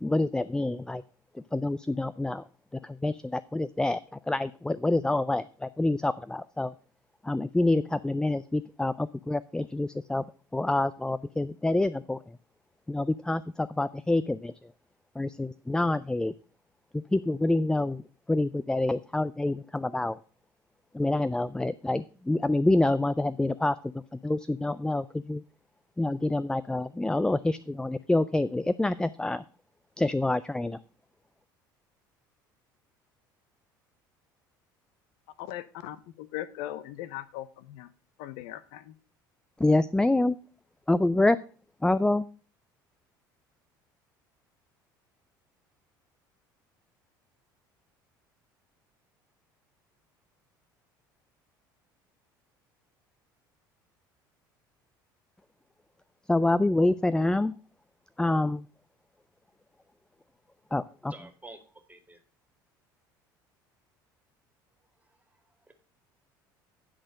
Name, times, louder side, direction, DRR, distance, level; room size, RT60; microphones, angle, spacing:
voice 1, 0.0-1.0 1.3-2.4 2.7-4.0 4.3-6.7 7.2-10.3 10.5-12.4 12.9-14.7 15.2-16.3 16.9-20.2 20.9-25.4 26.0-29.4 30.0-30.8 39.6-40.4 40.9-41.4 41.8-42.3 56.3-57.5 58.2-58.7 60.7-61.1, left 2 dB, 5° left, 15 dB, 0.3 m, -27 dB
voice 2, 35.4-37.9 38.2-38.9, left 13 dB, 65° left, 16 dB, 0.7 m, -39 dB
voice 3, 61.1-62.2 65.7-65.8, right 2 dB, 15° right, 6 dB, 2.0 m, -49 dB
10.0 x 4.2 x 6.4 m, 0.40 s
hypercardioid pair, 65°, 11 cm